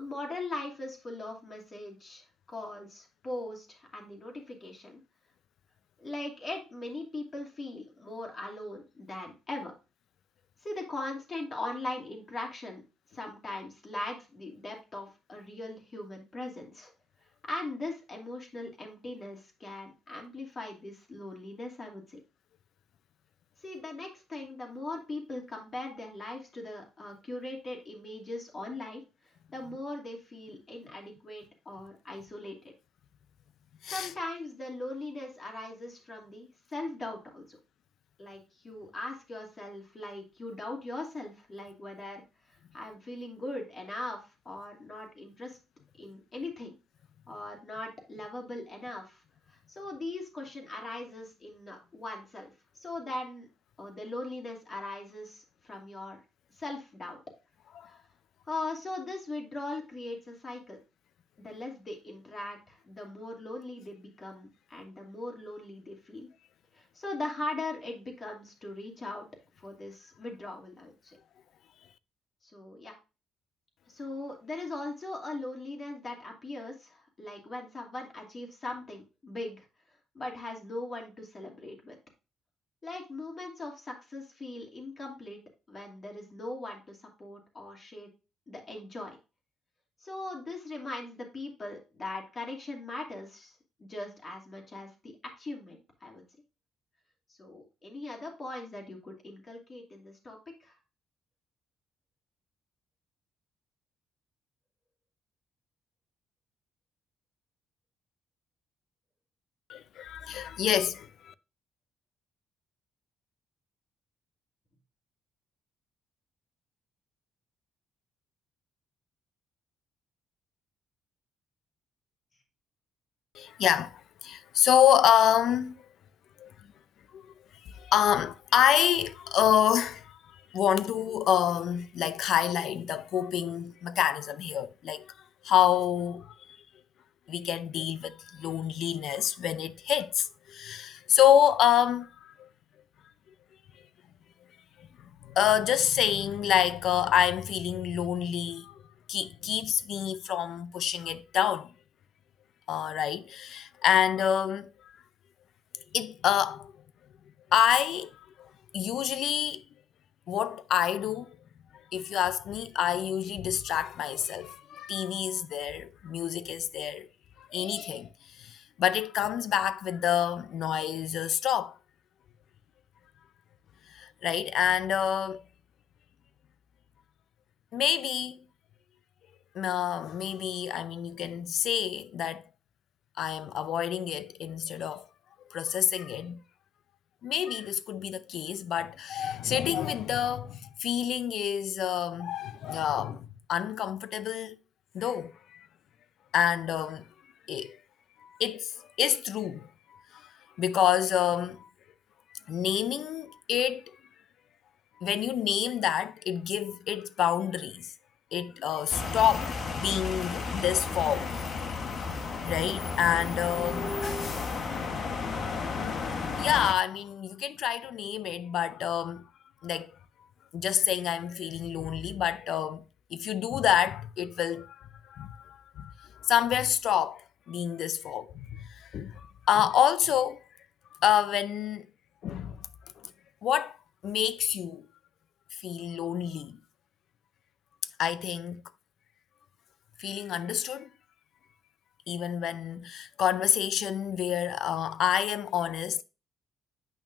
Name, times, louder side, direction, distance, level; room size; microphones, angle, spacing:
voice 1, 0.0-2.2 2.5-5.0 6.0-9.7 10.6-12.8 13.1-16.9 17.4-22.2 23.6-29.0 29.5-32.7 33.9-37.6 38.2-42.2 42.7-45.6 46.0-46.7 47.3-49.2 49.5-53.5 53.8-56.2 56.5-57.2 57.9-58.0 58.5-60.8 61.4-66.3 66.7-69.2 69.6-71.2 72.5-72.9 73.9-79.6 80.1-82.0 82.8-85.4 85.7-88.1 88.5-89.2 90.0-95.1 95.4-96.2 97.3-100.7, left 2 dB, 35° left, 2.6 m, -40 dB
voice 2, 109.7-111.3 123.3-125.8 126.4-126.5 127.1-127.3 127.6-135.1 135.4-136.3 137.3-142.5 144.8-144.9 145.2-148.8 149.1-151.7 152.7-154.9 155.9-156.7 157.5-158.5 158.7-159.6 160.3-161.4 161.9-167.1 167.4-168.1 168.4-171.7 173.9-175.4 177.7-178.4 179.5-182.4 183.2-185.0 185.5-186.4 187.2-194.6 194.9-195.7 196.3-197.1 197.5-197.8 198.2-200.2 200.6-201.7 202.3-203.9 205.0-207.9 208.3-211.4 212.0-212.1 212.4-213.9 215.8-216.0 216.4-219.2 219.6-219.9 220.5-222.8 223.1-230.4 230.9-231.9 232.2-232.7 233.4-233.8 234.0-234.9 235.5-236.6 238.0-238.6 240.0-240.9 242.1-246.0, left 10 dB, 70° left, 0.5 m, -28 dB
sound 1, 208.9-216.7, left 4 dB, 50° left, 1.1 m, -33 dB
8.6 x 5.9 x 2.5 m
cardioid pair, 95°, 0 cm